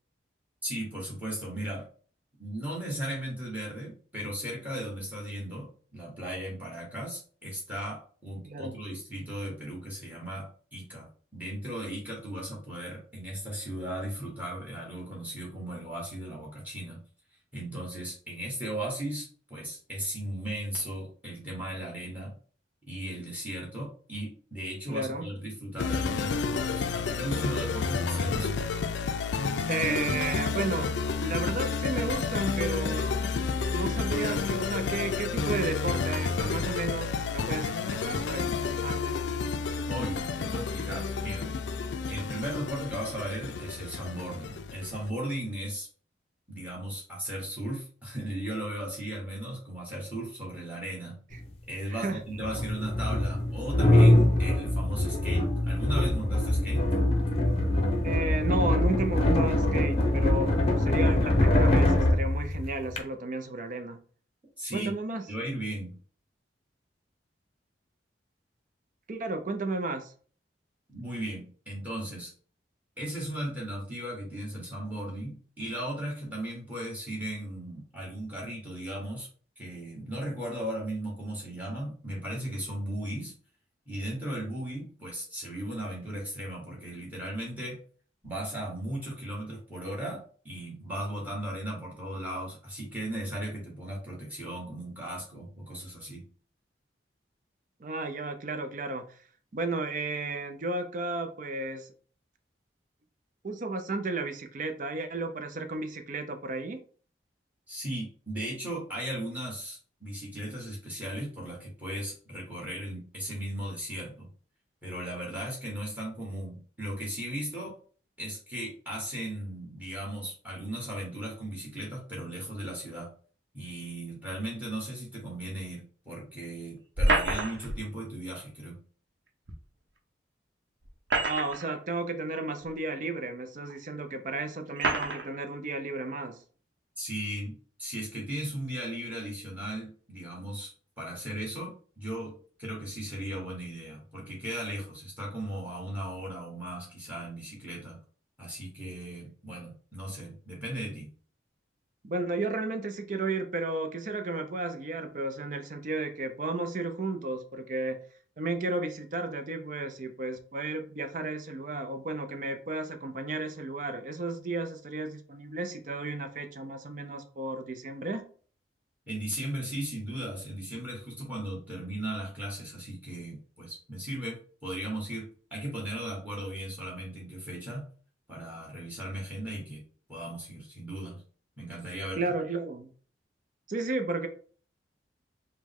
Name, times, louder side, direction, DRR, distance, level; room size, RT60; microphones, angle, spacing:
voice 1, 0.6-1.9 2.4-17.0 17.5-22.3 22.9-28.5 39.9-41.5 42.1-45.9 46.5-51.2 51.7-56.9 64.6-64.9 65.3-66.0 70.9-72.3 73.0-79.3 79.6-83.3 83.8-87.8 88.2-96.2 107.7-114.3 114.8-117.7 118.2-123.1 123.5-128.8 137.0-137.5 137.8-140.7 141.0-148.0 148.4-151.1 169.1-177.8 178.3-179.8 180.1-181.2 181.6-182.2, right 1 dB, 10° right, -3 dB, 1.6 m, -37 dB
voice 2, 8.4-8.8 24.9-25.3 29.7-30.9 31.2-33.2 33.7-39.2 51.3-51.4 51.9-52.2 58.0-64.0 64.7-65.2 69.1-70.1 97.8-99.0 99.5-101.9 103.4-106.8 131.2-136.4 152.0-158.0 158.4-168.2 182.2-182.9 183.7-184.3, right 2 dB, 45° right, 7 dB, 0.5 m, -33 dB
sound 1, 25.8-45.1, left 5 dB, 80° left, 0.4 m, -30 dB
sound 2, 51.3-51.4 52.4-63.0, left 1 dB, 35° left, 0.7 m, -24 dB
sound 3, 127.0-127.8 129.5-129.6 130.8-131.8 132.6-132.7 133.7-133.8 134.8-135.3, right 2 dB, 70° right, 0.9 m, -27 dB
5.0 x 2.2 x 3.6 m, 0.43 s
head